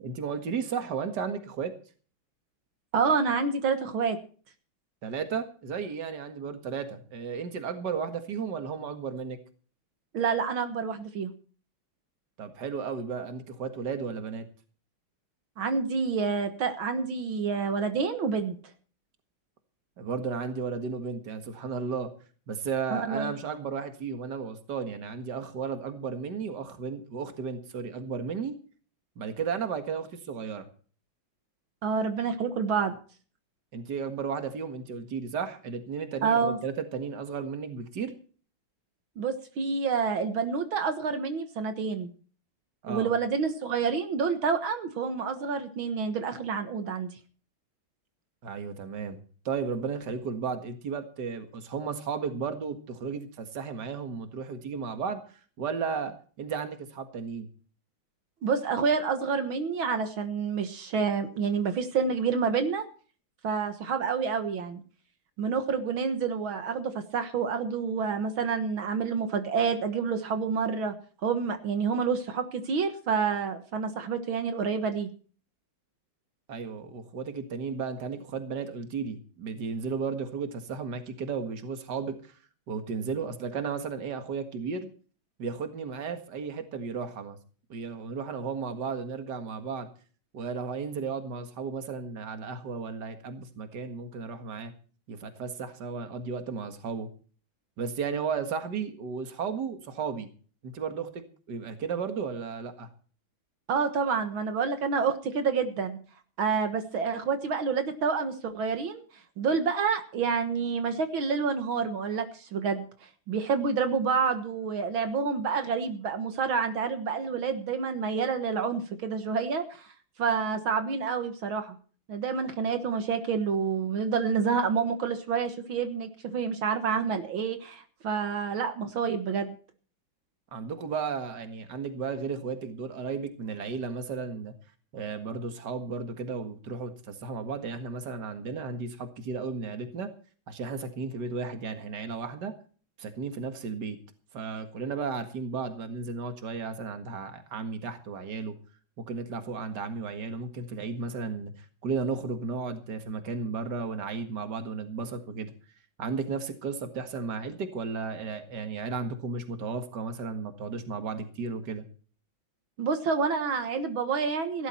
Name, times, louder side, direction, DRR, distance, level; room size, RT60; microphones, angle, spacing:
voice 1, 0.0-1.7 5.0-9.4 12.4-14.5 20.0-22.1 22.5-28.6 29.2-30.6 33.7-38.1 42.8-43.1 48.4-49.2 49.5-57.5 76.5-82.4 82.7-84.9 85.4-87.4 87.7-89.9 90.3-94.7 95.1-97.1 97.8-100.3 100.6-102.9 130.5-134.5 134.9-140.1 140.5-142.5 143.0-144.0 144.3-148.5 149.1-155.5 156.0-161.9, right 5 dB, 55° right, 8 dB, 2.3 m, -34 dB
voice 2, 2.9-4.2 10.1-11.3 15.6-18.6 22.9-23.3 31.8-33.0 36.2-36.6 39.2-42.1 42.9-47.1 58.4-62.8 63.4-64.8 65.4-70.9 71.2-75.1 103.7-106.0 106.4-109.0 109.4-119.9 120.2-121.8 122.1-129.5 162.8-164.7, right 5 dB, 75° right, 7 dB, 2.2 m, -28 dB
17.0 x 12.5 x 4.4 m, 0.41 s
omnidirectional pair, 2.2 m